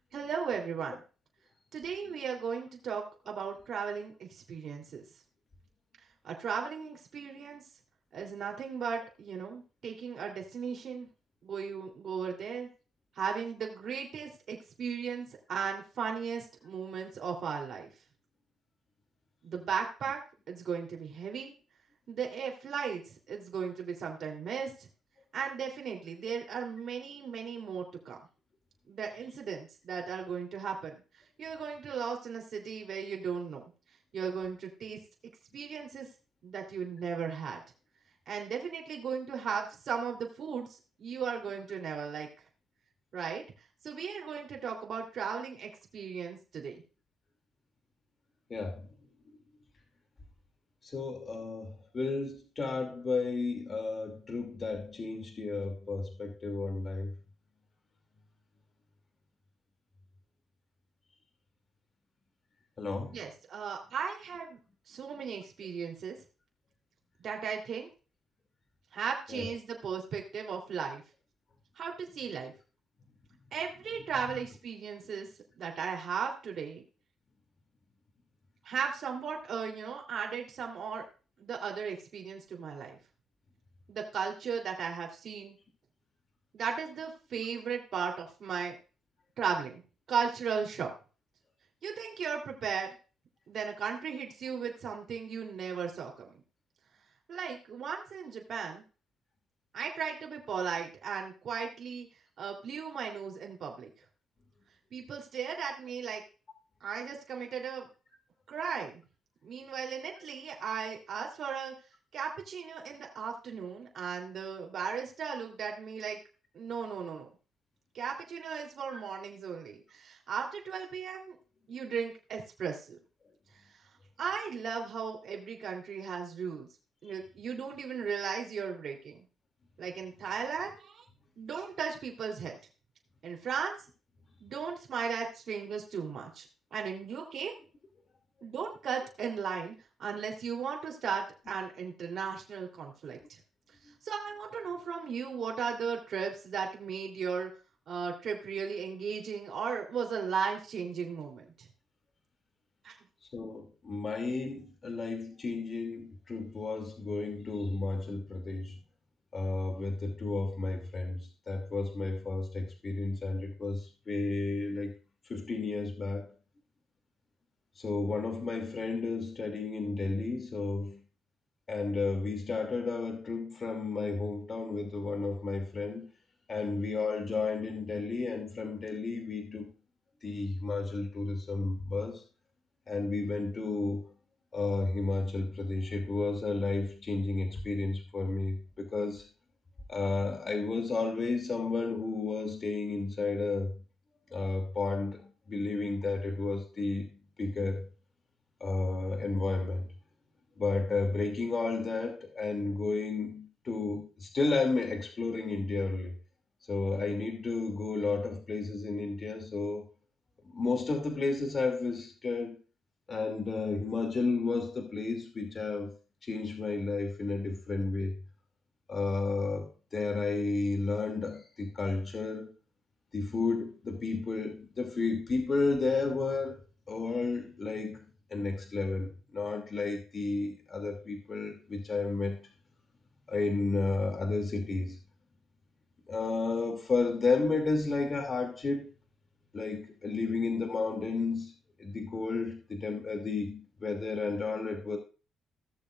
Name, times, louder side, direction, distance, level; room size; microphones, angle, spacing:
voice 1, 0.1-1.0 1.7-5.0 6.2-7.6 8.1-11.1 11.4-12.7 13.2-17.9 19.4-20.2 20.5-21.5 22.1-24.7 25.3-28.2 28.9-31.0 31.4-33.6 34.1-35.0 35.5-36.1 36.4-37.6 38.3-40.7 41.0-42.3 43.1-43.4 43.8-46.8 63.1-64.6 64.9-66.2 67.2-67.9 68.9-71.0 71.8-72.5 73.5-75.3 75.6-76.8 78.6-81.0 81.4-83.0 83.9-85.6 86.5-88.7 89.4-89.8 90.1-90.9 91.8-92.9 93.5-96.3 97.3-98.8 99.7-102.1 102.4-103.9 104.9-106.2 106.8-107.9 108.5-109.0 109.4-111.7 112.1-116.2 116.5-117.3 117.9-121.4 121.7-123.0 124.2-126.7 127.0-129.2 129.8-131.0 131.4-132.5 133.2-133.8 134.4-136.5 136.7-137.5 138.4-143.2 144.0-147.5 147.9-151.7 152.8-153.0, right 6 dB, 60° right, 3.3 m, -36 dB
voice 2, 48.5-48.8 50.9-57.1 62.8-63.2 69.3-69.5 118.9-119.0 153.3-158.7 159.3-164.9 165.3-166.3 167.8-171.0 171.7-176.1 176.5-179.7 180.2-182.2 182.9-184.0 184.5-189.3 189.9-193.8 194.3-197.1 197.4-197.9 198.6-199.9 200.6-206.2 206.7-209.9 210.5-212.6 213.1-215.9 216.2-218.2 218.9-222.5 223.1-226.6 226.9-228.0 228.3-232.4 233.3-235.0 236.1-238.9 239.5-241.5 241.8-245.0, left 3 dB, 40° left, 2.7 m, -32 dB
17.5 x 7.1 x 2.5 m
cardioid pair, 90°, 0 cm